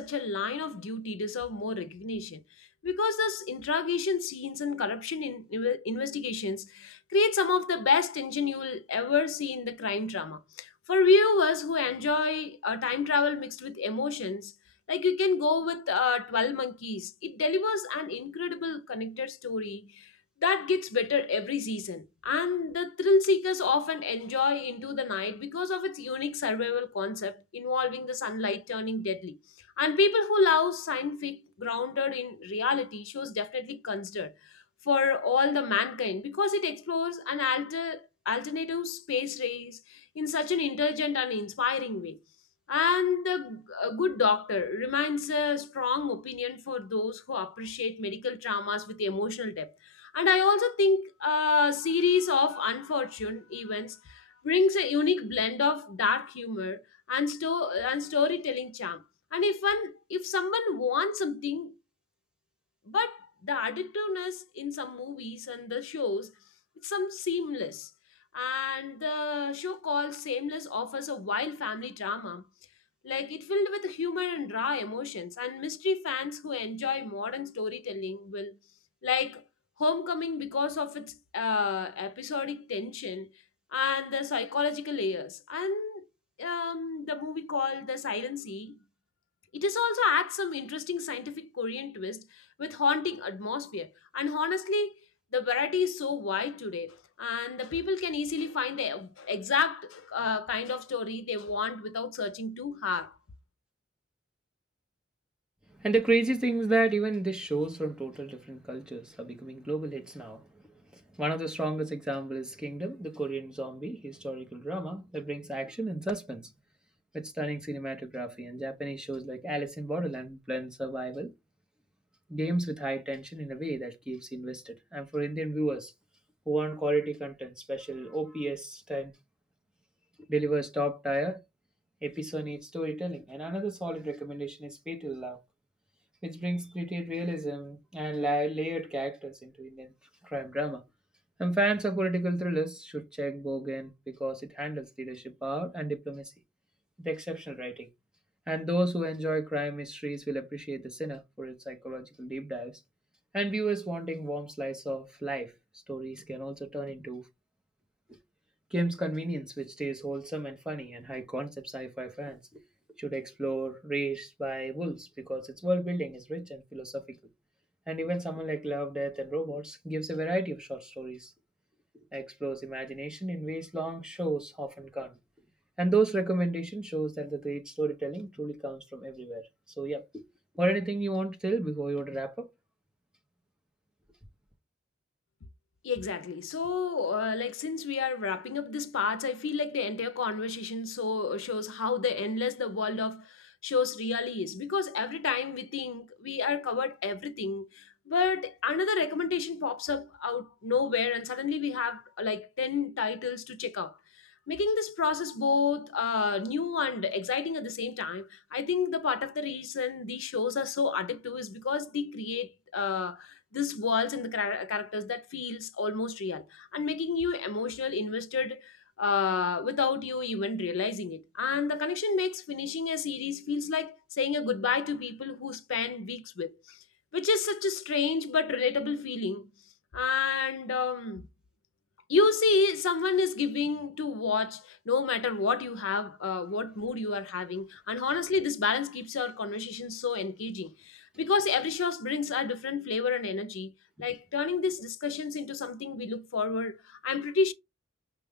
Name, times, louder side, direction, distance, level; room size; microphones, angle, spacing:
voice 1, 0.0-2.4 2.8-14.5 14.9-20.1 20.4-29.4 29.8-34.3 34.9-42.2 42.7-49.7 50.0-56.8 57.1-59.0 59.3-61.8 62.9-66.3 66.8-67.9 68.3-72.4 73.0-78.5 79.0-79.4 79.8-83.3 83.7-86.0 86.4-88.8 89.5-92.2 92.6-93.9 94.1-94.9 95.3-103.1 185.8-193.2 193.6-203.9 204.5-208.2 208.5-213.3 213.5-218.7 219.0-226.5 227.1-229.5 229.9-231.2 232.1-243.7 244.0-246.8 247.0-247.5, left 5 dB, 80° left, 0.5 m, -29 dB
voice 2, 105.8-110.5 110.9-116.5 117.1-121.3 122.3-125.9 126.5-129.1 130.3-131.4 132.0-135.4 136.2-139.9 140.2-140.8 141.4-146.3 147.0-147.9 148.5-152.8 153.3-155.5 155.9-157.2 158.7-162.6 163.0-167.1 167.9-171.3 172.1-175.1 175.8-179.4 179.8-180.0 180.5-182.5, right 1 dB, 5° right, 0.7 m, -32 dB
5.9 x 2.3 x 3.5 m
head